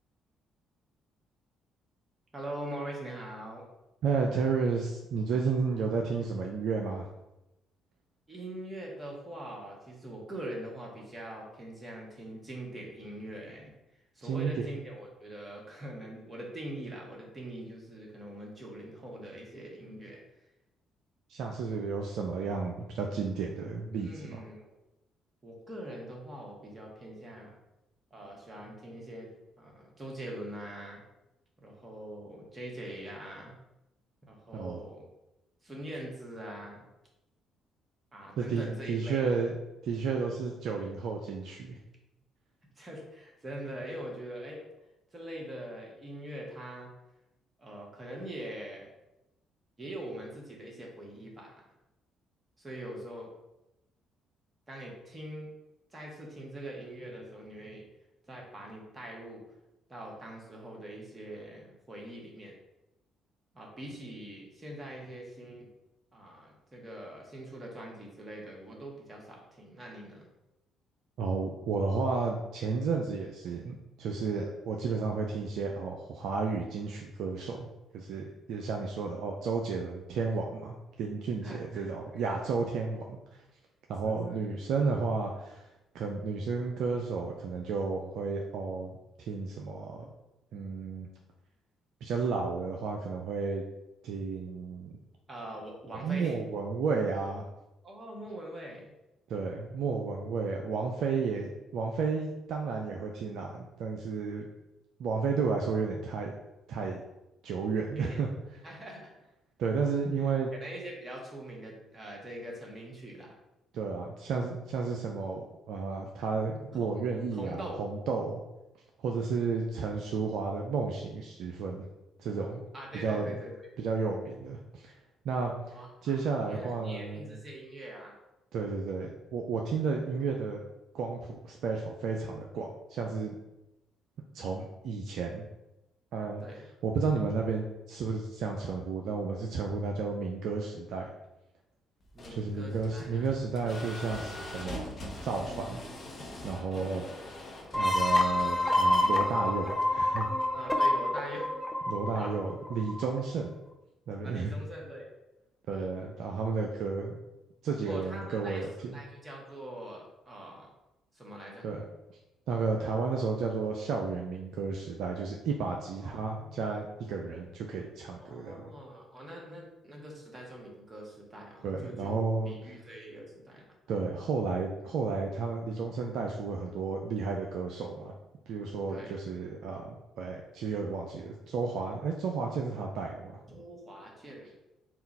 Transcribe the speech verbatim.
Hello，Morris，你好。那 Terrace，你最近有在听什么音乐吗？音乐的话，其实我个人的话比较偏向听经典音乐欸。所谓经典的经典，我觉得可能我的定义啦，我的定义就是可能我们九零后的一些音乐。像是有什么样比较经典的例子吗？嗯，我个人的话，我比较偏向呃喜欢听一些呃周杰伦啊，然后 J J 呀、然哦，后孙燕姿啊啊这等等这一的的类的。确的确都是九零后金曲。真的，因为我觉得，哎，这类的音乐它，呃，可能也也有我们自己的一些回忆吧。所以有时候，当你听再次听这个音乐的时候，你会再把你带入到当时候的一些回忆里面。啊，比起现在一些新啊这个新出的专辑之类的，我都比较少听。那你呢？然后我的话，前一阵子也是，就是我基本上会听一些哦华语金曲歌手，就是也是像你说的哦，周杰伦天王嘛，林俊杰这种亚洲天王。然后女是是。生的话，可能女生歌手可能就会哦听什么，嗯，比较老的话可能会听呃，王王莫菲。文蔚啊，哦，莫文蔚。对，莫文蔚，王菲也，王菲当然也会听啦，但是王菲对我来说有点太太久远了，嗯。对，但是因为可能一些比较出名的呃这个成名曲啦。对啊，像是像是什么呃，他我红愿意啊，红红豆。豆，或者是陈淑桦的《梦醒时分》这种啊，对对比较对对对。比较有名的。那哇，接下来的原来你也话呢，听这些音乐啊。对对对，我我听的音乐的光谱 spectrum 非常的广，像是从以前，嗯，对。我不知道你们那边是不是这样称呼，但我们是称呼它叫民歌时代。就是民民歌时歌时民歌代哪？时代，就像什么赵传，然后那个呃罗大佑、啊，对，罗大佑。罗大哇。佑、李宗盛那啊，李边宗盛对。的，然后他们的歌，这几个哦，人的歌他的那一我有听。时代就叫做呃什么来着？对，那个台湾那时候叫做校园民歌时代，就是一把吉他加一个人就可以唱歌的。哦哦，那那那个时代叫民歌时代哦，对，就就然后比喻这一个时代了。对，后来后来他们李宗盛带出了很多厉害的歌手嘛，比如说就对。是呃，哎，其实有点忘记了，周华，哎，周华健是他带的嘛？周华健。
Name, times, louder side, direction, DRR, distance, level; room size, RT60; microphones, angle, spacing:
voice 1, 2.3-3.7 5.7-5.9 8.3-13.7 14.1-20.2 24.0-24.7 25.4-27.6 28.1-29.3 29.6-31.0 31.6-33.6 34.2-35.1 35.6-36.9 38.1-39.2 42.8-44.6 45.1-46.9 47.6-48.9 49.8-51.5 52.6-53.3 54.7-55.5 55.9-57.8 58.3-59.4 59.9-62.5 63.5-65.7 66.1-70.3 81.4-82.3 84.0-84.5 95.3-96.4 97.8-98.9 107.9-108.3 108.6-109.0 110.2-113.4 116.7-117.0 117.3-117.8 122.3-123.5 125.7-128.2 136.4-136.7 142.1-143.3 146.7-147.2 150.5-151.5 152.1-152.3 154.2-155.1 157.8-160.7 161.1-161.6 166.0-166.6 168.2-173.6 178.9-179.2 183.5-184.6, right 1 dB, 30° right, -1 dB, 1.4 m, -43 dB
voice 2, 4.0-7.1 14.2-14.7 21.3-24.4 34.5-34.8 38.4-39.6 39.8-41.8 71.2-77.7 77.9-83.2 83.9-85.7 85.9-90.1 90.5-91.1 92.0-93.6 94.0-94.9 96.0-97.5 99.3-104.5 105.0-106.3 106.7-107.0 107.4-108.3 109.6-110.5 113.7-118.4 119.0-121.9 122.2-122.6 123.0-123.3 123.8-124.9 125.2-125.8 126.0-127.4 128.5-130.6 130.9-133.3 134.3-135.4 136.1-136.4 136.8-141.1 142.3-145.8 146.4-147.0 147.7-150.3 151.9-153.5 154.1-154.6 155.7-157.2 157.6-159.0 161.6-161.8 162.5-168.7 171.6-172.5 173.9-178.1 178.5-183.4, right 4 dB, 65° right, 1 dB, 0.4 m, -32 dB
sound 1, 142.0-149.9, left 1 dB, 45° left, 0.9 m, -44 dB
sound 2, 147.7-153.2, left 1 dB, 10° left, 0.7 m, -27 dB
3.8 x 2.4 x 4.1 m, 0.94 s
hypercardioid pair, 50°, 0 cm